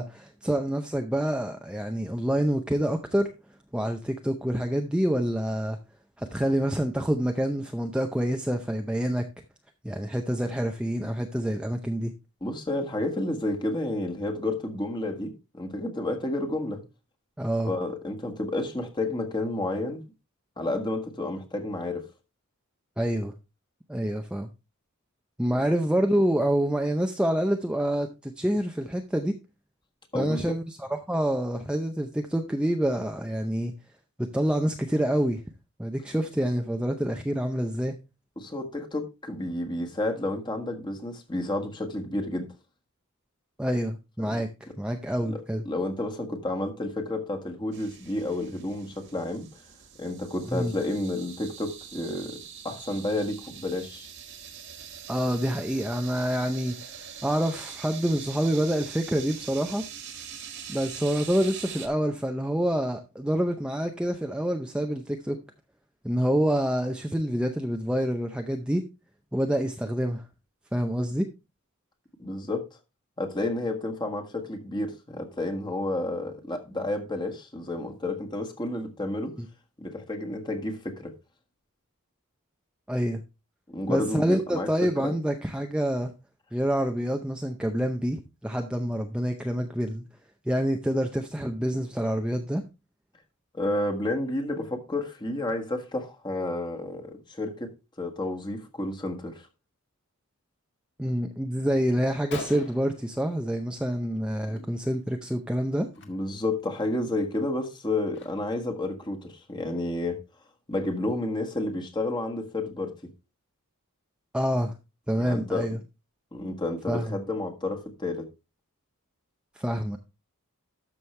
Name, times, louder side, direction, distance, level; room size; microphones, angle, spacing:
voice 1, 0.0-3.3 3.7-5.8 6.2-9.3 9.8-12.1 17.4-17.7 23.0-23.3 23.9-24.5 25.4-29.3 30.1-33.7 34.2-35.4 35.8-37.9 43.6-44.5 44.8-45.6 50.5-50.7 55.1-59.8 60.7-65.4 66.0-68.8 69.3-70.2 70.7-71.3 82.9-83.2 83.9-86.1 86.5-90.0 90.5-92.6 101.0-105.9 114.3-114.7 115.1-115.8 116.9-117.2 119.6-120.0, equal, 5° right, 0.6 m, -27 dB
voice 2, 12.4-16.8 17.7-20.0 20.6-22.0 30.1-30.5 38.4-42.5 44.2-44.4 45.3-45.4 45.6-49.5 50.0-54.1 72.2-72.7 73.2-79.4 79.8-81.1 83.7-85.1 93.5-97.7 98.0-99.5 104.4-104.6 106.1-110.2 110.7-112.9 115.2-115.7 116.3-118.3, left 2 dB, 20° left, 1.6 m, -31 dB
sound 1, 47.7-61.9, right 8 dB, 55° right, 1.8 m, -43 dB
Gunshot gunfire, 102.3-103.9 104.2-104.6 104.8-105.1 105.9-106.1 106.6-106.7 107.1-108.7, left 3 dB, 55° left, 1.8 m, -44 dB
12.5 x 6.3 x 3.2 m
head